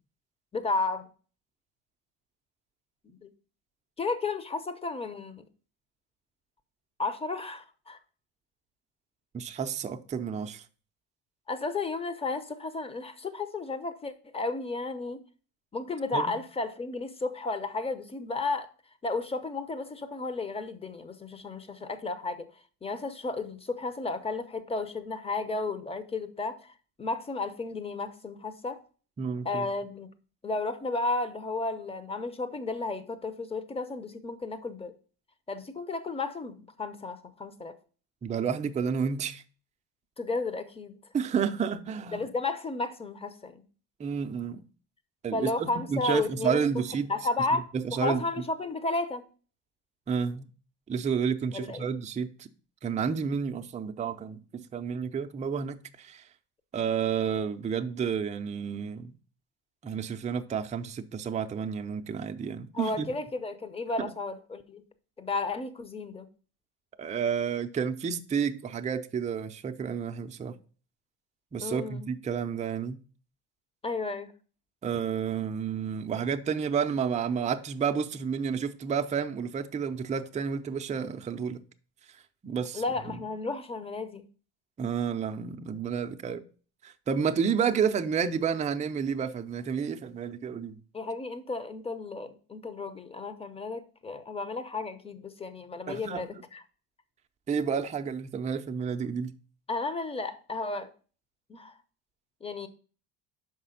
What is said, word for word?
بتاع كده كده مش حاسة أكتر من عشرة. مش حاسة أكتر من عشرة. أساسا يوم الامتحانات الصبح حاسة الصبح حاسة مش عارفة كتير قوي يعني. ممكن بتاع طيب. ألف ألفين جنيه الصبح ولا حاجة بسيط بقى. لا والشوبينج ممكن، بس الشوبينج هو اللي يغلي الدنيا، بس مش عشان مش عشان أكل أو حاجة. يعني مثلا الش- الصبح مثلا لو أكلنا في حتة وشربنا حاجة والأركيد وبتاع، ماكسيم ألفين جنيه ماكسيم حاسة. ممكن. آم، لو رحنا بقى اللي هو ال- نعمل شوبينج ده اللي هيكتر فلوس، غير كده مثلا دوسيت ممكن ناكل ب لا دوسيت ممكن ناكل ماكسيم بخمسة مثلا خمسة آلاف. ده لوحدي ولا أنا وأنتي؟ together أكيد. ده بس ده ماكسيم ماكسيم حاسة يعني. م-م. فاللي هو الأسبوع كنت خمسة شايف واتنين أسعار الصبح الدوسيت، بتاع لسه كنت سبعة، شايف أسعار وخلاص هعمل الدوسيت. شوبينج بتلاتة. آه. لسه بقول لك كنت شايف ولا أسعار ايه؟ الدوسيت. كان عندي المنيو أصلا بتاعه، كان في سكان منيو كده، كان بابا هناك. آه بجد يعني. هنصرف لنا بتاع خمسة ستة سبعة تمانية ممكن عادي يعني. هو كده كده كان ايه بقى الأسعار قولي؟ ده على أنهي كوزين ده؟ آه كان في ستيك وحاجات كده، مش فاكر أنا ناحية بصراحة. بس هو كان في امم الكلام ده يعني. أيوه أيوه. أم، وحاجات تانية بقى، انا ما ما ما قعدتش بقى ابص في المنيو، انا شفت بقى فاهم ألوفات كده، قمت طلعت تاني قلت يا باشا خليهولك. لا بس. لا، ما احنا هنروح عشان المنادي. اه لا. عيد ميلادك ايوه. طب ما تقولي بقى كده في عيد ميلادي بقى، انا هنعمل ايه بقى في عيد ميلادي، هتعملي ايه في عيد ميلادي كده قولي لي. يا حبيبي انت انت ال... انت الراجل، انا في عيد ميلادك هبقى اعمل لك حاجة أكيد، بس يعني ما لما يجي عيد ميلادك. ايه بقى الحاجة اللي هتعملها لي في عيد ميلادي قولي لي. هنعمل هو يعني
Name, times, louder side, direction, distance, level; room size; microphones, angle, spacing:
voice 1, 0.5-1.1 3.0-3.3 4.0-5.5 7.0-8.0 11.5-15.2 15.7-18.7 19.0-22.5 22.8-28.8 29.4-30.1 30.4-34.9 35.5-37.7 40.2-41.0 42.1-43.6 45.3-46.6 47.1-49.2 51.5-51.9 62.7-64.8 65.2-66.3 71.6-72.1 73.8-74.3 82.7-84.2 90.9-96.6 99.7-100.9 101.5-101.7 102.4-102.7, left 3 dB, 15° left, 0.7 m, -33 dB
voice 2, 9.3-10.6 16.1-16.4 29.2-29.6 38.2-39.4 41.1-42.2 44.0-44.6 45.2-45.5 45.9-47.1 47.7-48.2 50.1-50.5 50.9-52.5 52.8-56.3 56.7-59.1 59.8-63.1 64.0-64.1 67.0-70.5 71.5-73.0 74.8-81.6 82.4-83.2 84.8-86.4 86.8-90.8 95.9-96.3 97.5-99.3, right 6 dB, 15° right, 0.5 m, -30 dB
6.0 x 5.0 x 5.7 m
cardioid pair, 105°, 43 cm